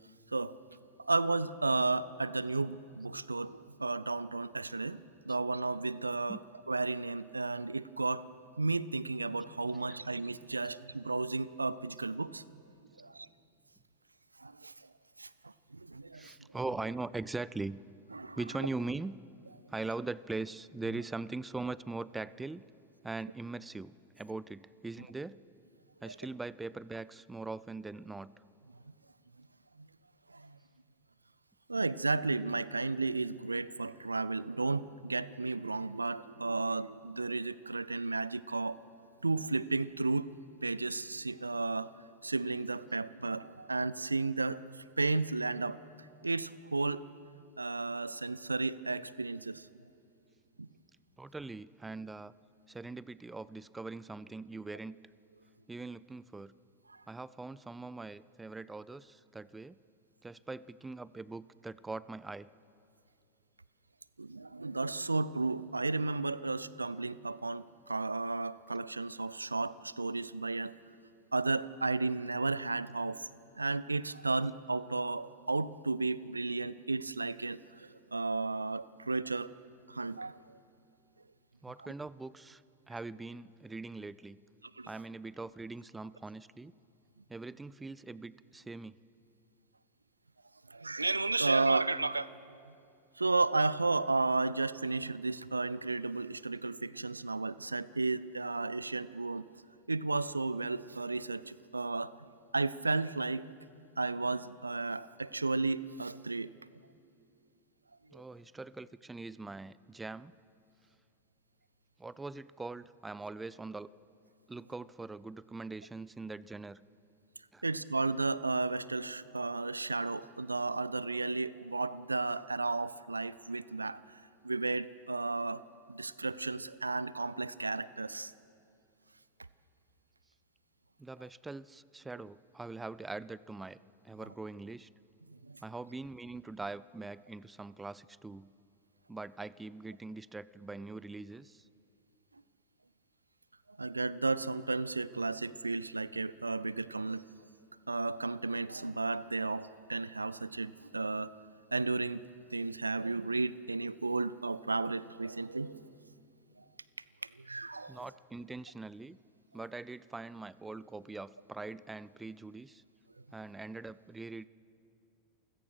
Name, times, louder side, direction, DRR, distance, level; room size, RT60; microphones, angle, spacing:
voice 1, 1.0-5.0 5.3-6.4 6.7-8.2 8.6-12.6 13.0-13.3 14.4-14.7 15.2-16.3 18.1-18.4 29.8-29.9 30.3-30.6 31.7-38.8 39.2-40.3 40.6-41.9 42.2-44.6 45.0-45.8 46.2-47.1 47.6-49.7 50.6-50.7 56.9-57.0 64.2-70.7 71.3-73.3 73.6-79.5 79.9-80.6 81.8-81.9 84.8-84.9 90.7-92.3 92.7-92.8 93.2-99.4 99.9-102.3 102.5-103.5 104.0-106.5 108.1-108.2 117.6-124.0 124.4-125.6 125.9-128.3 135.3-135.6 143.7-147.2 147.9-151.3 151.7-152.2 152.5-155.9 156.6-156.7 157.4-158.0, right 3 dB, 80° right, 19 dB, 0.4 m, -33 dB
voice 2, 16.1-17.8 18.4-19.1 19.7-22.6 23.0-25.4 26.0-28.3 51.2-52.3 52.7-55.0 55.7-56.5 57.1-59.8 60.2-62.5 81.6-82.6 82.9-84.4 84.9-86.7 87.3-88.9 108.1-110.3 112.0-113.9 114.5-116.8 117.5-117.6 131.0-133.8 134.0-134.9 135.6-138.5 139.1-141.7 157.9-159.2 159.5-162.8 163.3-164.5, right 3 dB, 10° right, 19 dB, 0.4 m, -42 dB
28.0 x 16.0 x 6.2 m, 2.6 s
figure-of-eight pair, 90°, 0 cm